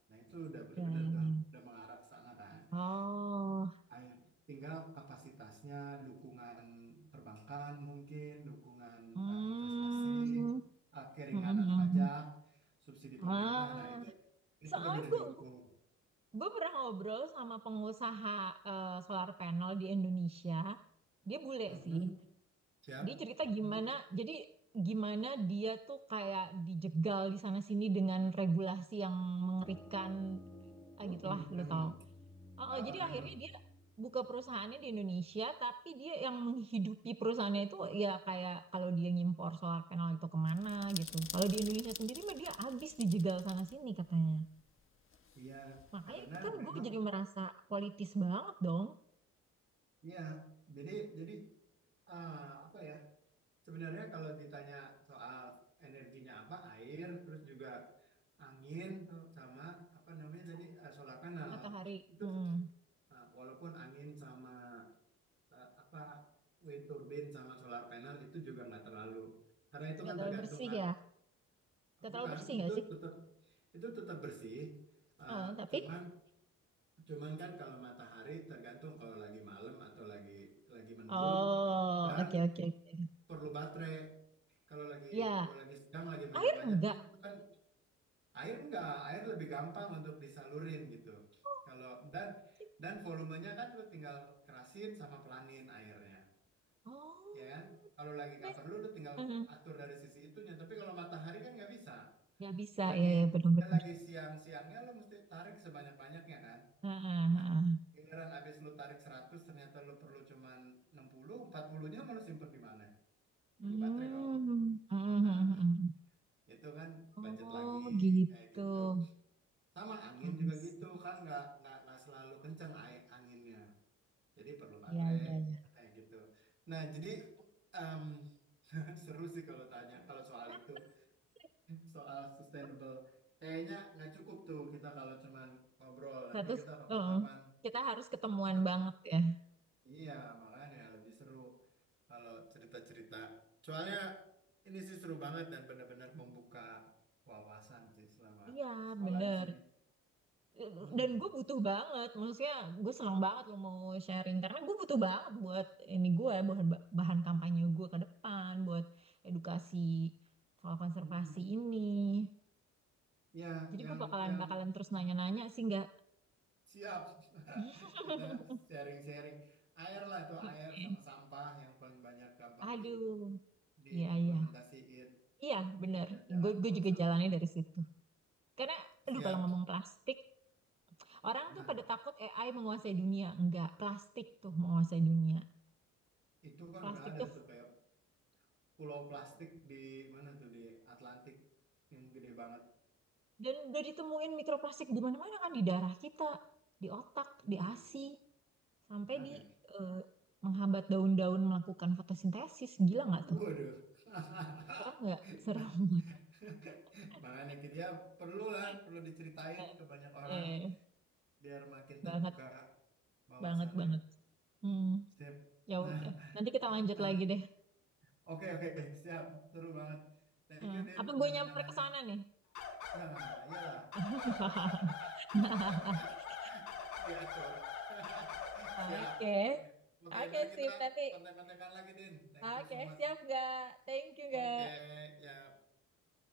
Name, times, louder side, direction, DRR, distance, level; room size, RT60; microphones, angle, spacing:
voice 1, 0.1-3.1 3.9-10.5 10.9-12.3 12.8-14.1 14.6-15.6 21.7-22.1 22.8-23.2 23.6-23.8 31.0-31.9 32.7-33.3 45.4-46.9 50.0-51.5 52.1-53.1 53.7-57.9 58.4-61.8 62.1-62.5 63.1-64.9 65.5-66.2 66.6-69.3 69.7-70.9 72.0-73.2 73.7-74.7 75.2-76.1 77.1-81.5 82.0-82.4 83.3-84.1 84.7-87.4 88.3-91.4 91.7-96.3 97.3-102.1 102.8-103.3 103.6-106.7 107.3-107.5 108.0-112.9 113.6-114.4 115.2-115.6 116.5-118.9 119.8-123.7 124.4-125.3 125.7-127.3 127.7-128.3 128.6-130.8 131.7-133.1 133.4-137.5 138.4-138.7 139.8-141.6 142.1-143.3 143.6-144.2 144.6-146.9 147.3-148.6 149.0-149.6 150.8-151.2 161.0-161.4 163.3-164.5 166.7-173.0 173.8-175.2 175.8-177.0 179.2-179.4 181.5-181.7 186.4-187.7 188.8-191.4 191.9-192.6 197.4-197.8 199.0-199.4 203.2-210.6 211.4-212.7 213.3-213.9 215.2-215.4 215.8-216.4 216.9-217.2 218.3-220.0 220.5-221.8 222.9-223.9 224.2-225.1 225.7-226.1 226.4-226.7 227.0-229.2 229.6-229.7 230.0-230.8 231.1-233.0 234.3-235.5, right 4 dB, 40° right, 5 dB, 4.5 m, -48 dB
voice 2, 0.8-1.4 2.7-3.8 9.2-10.6 11.3-12.1 13.2-14.0 14.7-15.3 16.3-20.8 21.3-22.1 23.0-24.5 24.7-30.4 31.0-31.9 32.6-33.5 34.0-44.5 45.9-48.9 61.6-62.7 70.1-70.9 72.0-72.7 75.3-75.8 81.1-83.1 85.1-85.5 86.3-86.9 91.4-91.6 96.9-97.5 98.4-98.5 99.2-99.5 102.4-103.8 106.8-107.8 113.6-115.9 117.2-118.3 118.5-119.1 120.2-120.5 124.9-125.6 130.5-130.6 136.3-136.6 136.9-137.3 137.7-139.4 148.5-149.5 150.6-160.1 160.6-162.3 163.7-165.9 167.6-168.6 170.7-171.0 172.6-173.4 173.9-174.5 175.4-177.9 178.6-180.2 181.0-185.4 186.8-187.0 193.4-196.4 196.8-198.2 198.9-199.4 199.7-200.1 200.4-203.4 204.9-205.2 205.5-206.0 207.1-207.2 208.6-208.7 209.6-209.7 210.2-210.7 212.0-212.3 213.4-214.0 214.6-215.0 215.7-217.5 220.6-222.2 224.0-226.0 226.3-226.5 228.8-229.6 230.1-231.2 232.4-234.7, right 4 dB, 20° right, 11 dB, 0.5 m, -36 dB
sound 1, 29.6-35.0, left 1 dB, 10° left, 6.7 m, -55 dB
sound 2, 40.5-43.7 44.0-44.1 45.1-46.5, left 7 dB, 45° left, 1.4 m, -48 dB
sound 3, 222.5-229.3, left 6 dB, 85° left, 5.3 m, -44 dB
25.0 x 17.0 x 2.3 m, 0.75 s
cardioid pair, 90°, 30 cm